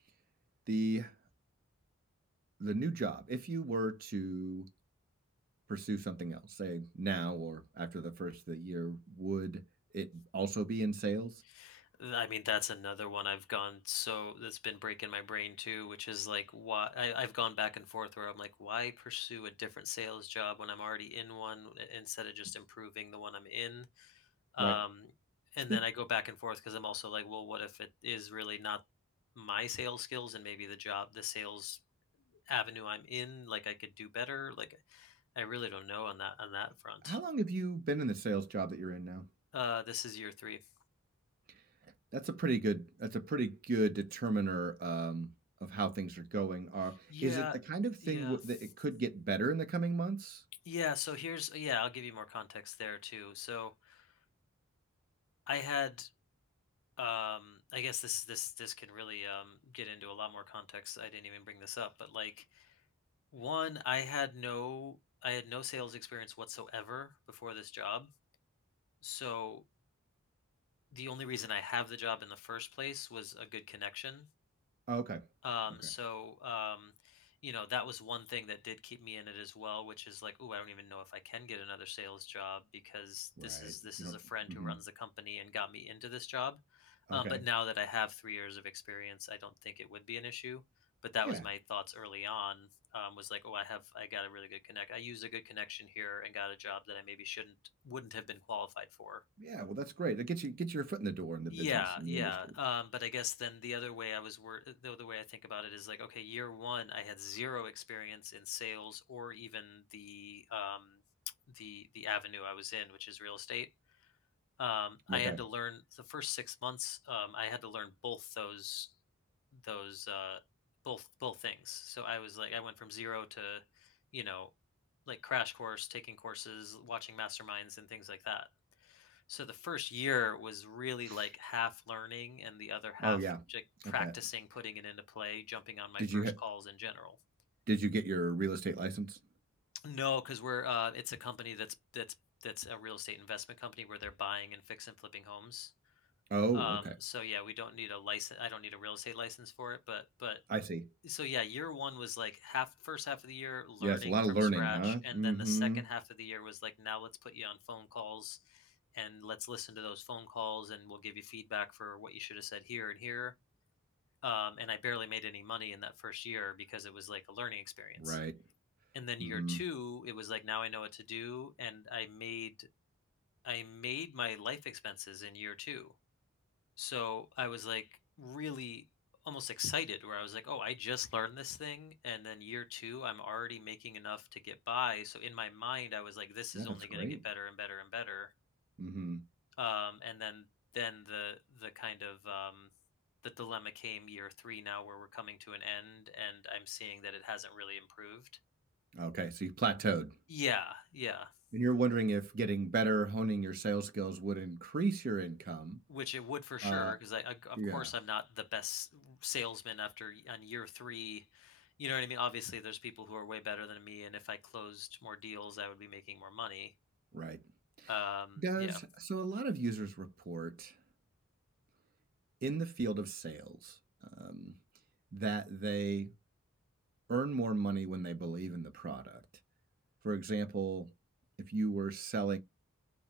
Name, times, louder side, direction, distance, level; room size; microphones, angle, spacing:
voice 1, 0.7-1.1 2.6-4.7 5.7-9.6 9.9-11.4 24.6-24.8 25.7-25.8 37.1-39.3 42.1-45.3 45.6-50.4 74.9-75.2 83.4-84.2 84.5-84.8 87.1-87.4 91.3-91.4 99.4-102.3 115.1-115.4 133.0-133.4 133.8-134.1 136.0-136.4 137.7-139.2 146.3-146.9 150.5-150.9 153.8-155.8 168.0-168.4 169.2-169.6 186.5-187.2 188.8-189.2 198.9-200.1 201.5-205.8 206.6-206.9 207.6-207.9 217.1-217.4 217.8-217.9 218.4-220.7 222.4-223.8 224.1-224.5 225.1-226.1 227.1-229.2 230.0-230.9 231.5-232.4, right 3 dB, 40° right, 0.4 m, -35 dB
voice 2, 11.6-24.2 24.5-25.1 25.5-28.8 29.4-31.8 32.5-37.2 39.5-40.6 47.1-47.6 48.0-48.4 50.7-54.1 55.5-56.1 57.0-62.7 63.3-65.0 65.2-68.1 69.0-69.6 70.9-74.3 75.4-90.6 91.1-97.5 97.8-99.2 101.5-111.0 111.5-113.7 114.6-118.9 119.6-120.4 120.8-124.5 125.1-128.5 128.8-133.2 133.5-137.2 139.8-142.1 142.4-145.7 146.5-150.4 151.0-158.7 158.9-163.3 164.2-168.2 168.9-172.7 173.4-175.9 176.8-177.9 178.2-178.8 179.2-188.3 189.6-190.5 190.7-192.7 193.2-198.3 200.3-201.3 205.9-216.7 217.9-218.8, left 8 dB, 70° left, 0.4 m, -40 dB
2.5 x 2.0 x 2.8 m
head